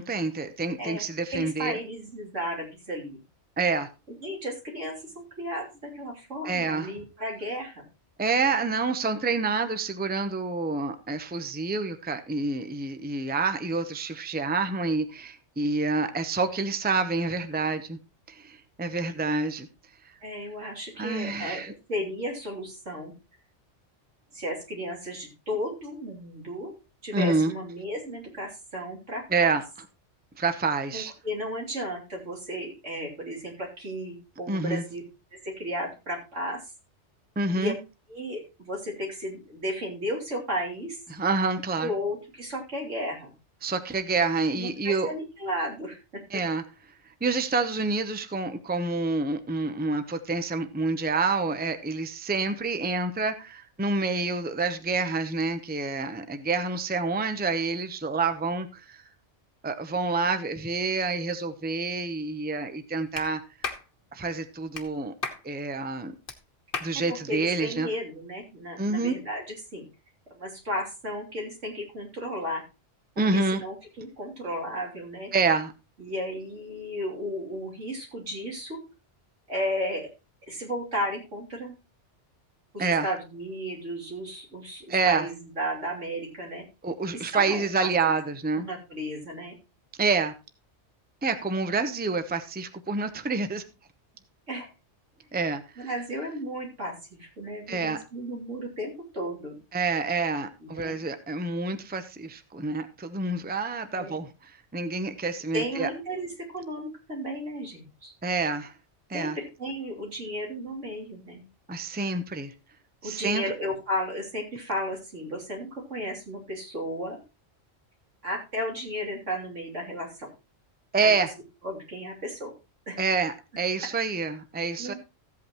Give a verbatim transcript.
Tem, te tem tem que É, se aqueles defender. países árabes ali. É. Gente, as crianças são criadas daquela forma É. ali pra guerra. É, não, são treinados segurando, eh, fuzil e o ca e e e ar e outros tipos de arma e e, hã, é só o que eles sabem, é verdade. É verdade. É, eu acho que, Ai. eh, seria a solução se as crianças de todo mundo tivessem Hum. uma mesma educação pra É, paz. pra faz. Porque não adianta você, eh, por exemplo, aqui como o Uhum. Brasil, você ser criado pra paz, e Uhum. aqui você ter que se defender o seu país Aham, do claro. outro que só quer guerra. Só quer guerra O mundo e e vai ser o aniquilado. É. E os Estados Unidos com como um um uma potência mundial, eh, ele sempre entra no meio das guerras, né, que é é guerra não sei aonde, aí eles lá vão hã, vão lá ve ver e resolver e a e tentar fazer tudo, eh, do É jeito porque eles deles, têm né. medo, né, na na Uhum. verdade, assim, é uma situação que eles têm que controlar, porque Uhum. senão fica incontrolável, né. É. E aí o o risco disso é se voltarem contra os É. Estados Unidos, os os os É. países da da América, né, O os que os são países pacíficos aliados, por né. natureza, né. É. É, como o Brasil, é pacífico por natureza. É. É. O Brasil é muito pacífico, né, vive em É. cima do muro o tempo todo. É, é, o Né. Brasil é muito pacífico, né, todo mundo: "Ah, tá É. bom", ninguém quer se Tem o meter. interesse econômico também, né, gente. É, é. Sempre tem o dinheiro no meio, né. Mas sempre, O dinheiro sempre eu falo eu sempre falo assim: "Você nunca conhece uma pessoa até o dinheiro entrar no meio da relação, aí É. você descobre quem é a pessoa". É, é isso aí, é isso a Né.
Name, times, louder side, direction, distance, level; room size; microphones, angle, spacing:
voice 1, 0.0-1.8 3.6-3.9 6.4-6.9 8.2-18.0 18.3-19.7 21.0-21.7 27.1-27.5 29.3-29.9 30.4-31.1 34.5-34.8 37.4-37.8 41.1-41.9 43.6-45.1 46.3-46.6 47.2-59.0 59.6-63.4 64.1-65.1 65.4-66.2 66.8-67.9 68.8-69.2 73.2-73.6 75.3-75.7 82.8-83.1 84.9-85.3 86.8-88.7 90.0-90.3 91.2-93.6 95.3-95.9 97.7-98.0 99.7-105.9 108.2-108.7 109.1-109.4 111.7-112.5 113.0-113.4 120.9-121.3 123.0-124.9, right 3 dB, 10° right, 0.7 m, -28 dB
voice 2, 1.3-3.2 4.2-7.8 20.2-23.1 24.3-26.7 27.0-29.5 30.9-35.0 35.3-36.7 37.5-37.7 38.1-41.0 41.8-43.3 44.6-46.2 67.1-69.8 70.3-72.6 73.3-75.3 76.0-78.8 79.5-80.1 80.5-81.8 82.7-86.7 87.1-87.9 88.6-89.6 94.5-94.7 95.8-99.6 100.6-101.0 104.0-104.2 105.5-108.1 109.1-111.4 113.0-117.2 118.2-120.3 121.0-121.2 121.6-122.5 122.9-123.0 123.8-123.9 124.8-125.0, equal, 80° right, 3.5 m, -34 dB
Clapping, 63.2-63.3 63.6-63.9 64.7-64.9 65.2-65.4 66.3-66.4 66.7-66.9, left 4 dB, 50° left, 1.5 m, -33 dB
15.0 x 8.4 x 3.0 m
omnidirectional pair, 1.2 m